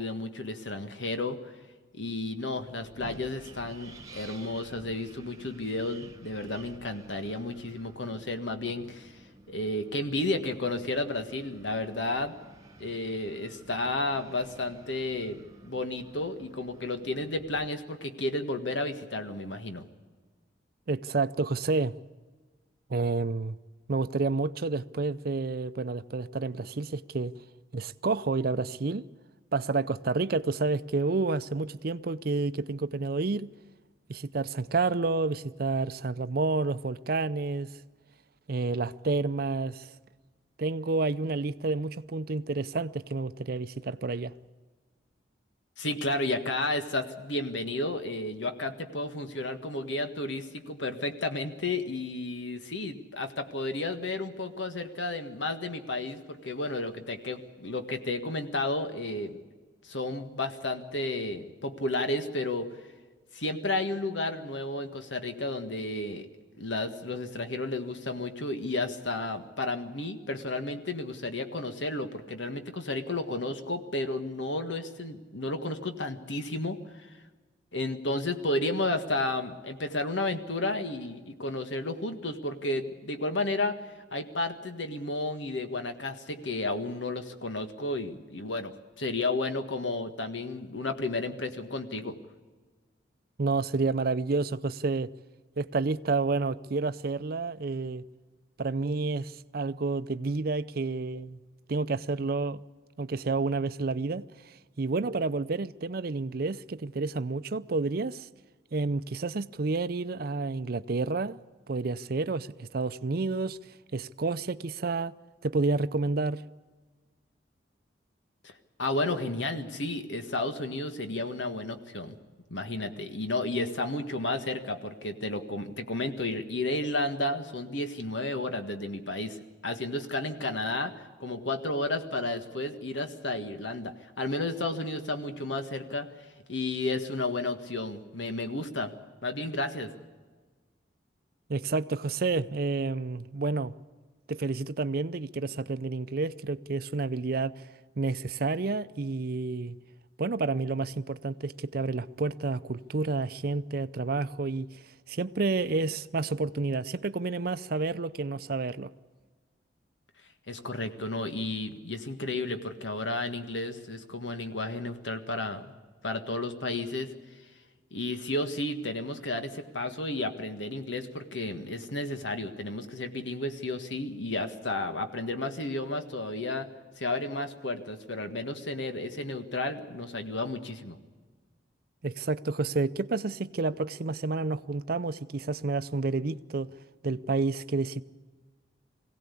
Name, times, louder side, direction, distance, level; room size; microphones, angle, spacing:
voice 1, 0.0-1.4 1.9-9.2 9.5-12.3 12.8-19.9 45.8-59.4 59.8-62.7 63.3-66.3 66.6-77.1 77.7-83.8 84.1-92.2 118.4-118.5 118.8-122.2 122.5-129.4 129.6-130.9 131.2-136.1 136.5-138.9 139.2-139.9 160.5-165.7 166.0-167.1 167.9-176.7 177.0-181.0, left 2 dB, 85° left, 1.7 m, -32 dB
Wind, 2.5-17.7, right 2 dB, 20° right, 1.5 m, -52 dB
voice 2, 20.9-21.9 22.9-23.6 23.9-27.3 27.7-29.0 29.5-33.5 34.1-37.7 38.5-39.9 40.6-44.3 93.4-95.1 95.6-98.0 98.6-101.4 101.7-102.6 103.0-108.3 108.7-111.4 111.7-113.6 113.9-115.1 115.4-116.4 141.5-143.7 144.3-147.6 148.0-149.8 150.2-154.8 155.1-158.9 182.0-186.7 187.0-188.0, right 3 dB, 55° right, 0.6 m, -30 dB
22.0 x 17.0 x 8.4 m
head